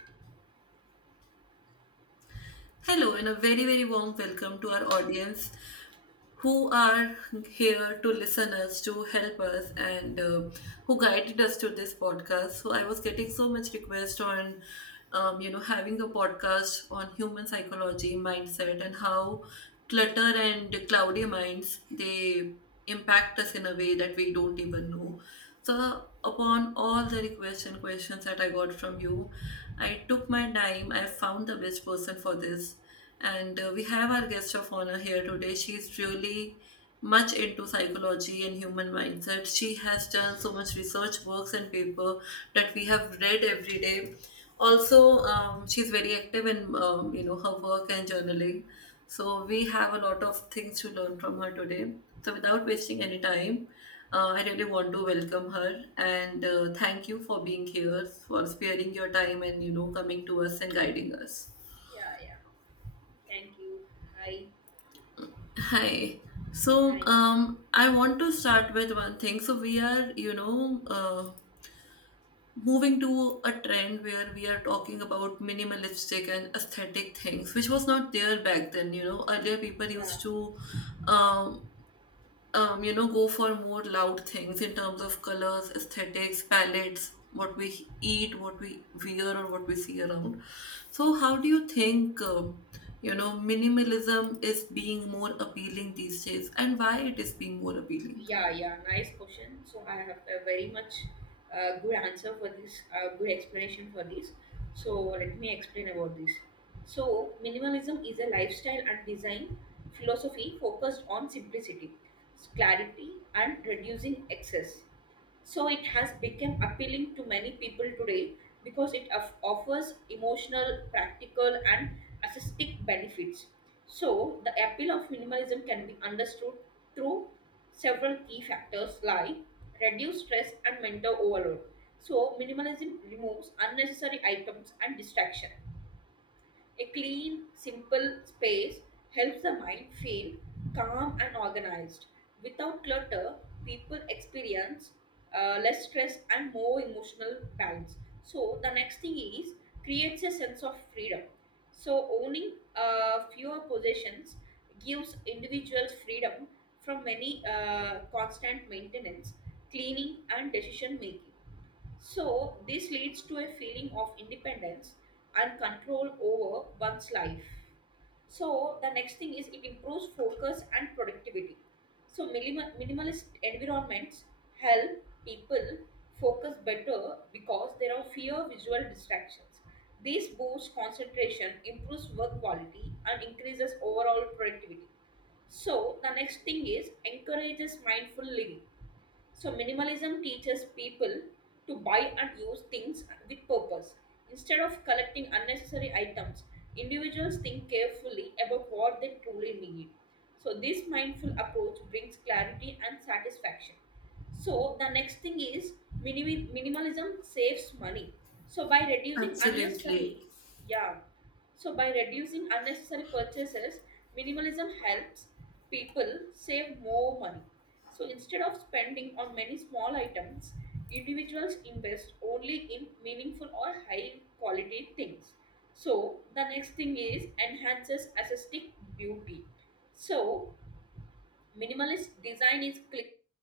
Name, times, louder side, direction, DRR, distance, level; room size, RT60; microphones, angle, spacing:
voice 1, 2.8-5.9 6.4-22.5 22.9-32.7 33.2-36.5 37.0-48.9 49.1-51.9 52.2-61.4 61.9-62.0 65.2-65.3 65.6-66.2 66.5-71.3 72.6-81.6 82.5-92.5 93.0-98.2 209.2-210.1, left 3 dB, 80° left, 6 dB, 2.0 m, -29 dB
voice 2, 61.9-62.4 63.3-63.8 64.2-64.5 66.3-66.6 66.9-67.1 79.9-80.2 80.6-81.1 98.2-101.1 101.5-104.3 104.8-106.4 106.9-109.5 109.9-111.8 112.5-114.7 115.5-118.3 118.8-121.1 121.4-121.9 122.2-123.3 123.9-126.5 127.0-127.3 127.8-129.4 129.8-131.6 132.1-135.5 136.8-138.7 139.1-141.9 142.4-144.8 145.3-147.8 148.3-149.5 149.8-151.2 151.8-154.2 154.8-156.5 156.9-159.1 159.7-161.2 162.1-164.8 165.3-167.5 168.4-171.4 172.2-174.1 174.6-174.9 175.3-175.8 176.2-177.2 177.5-179.2 180.0-184.8 185.6-188.6 189.4-191.2 191.7-192.9 193.3-193.8 194.3-196.3 196.8-199.8 200.4-203.7 204.3-208.1 208.6-210.1 210.7-211.0 211.6-213.7 214.1-215.0 215.7-217.4 218.0-220.4 220.7-225.1 225.8-229.4 230.0-230.4 231.6-233.0, right 3 dB, 25° right, 9 dB, 1.2 m, -33 dB
11.5 x 8.4 x 3.6 m, 0.35 s
head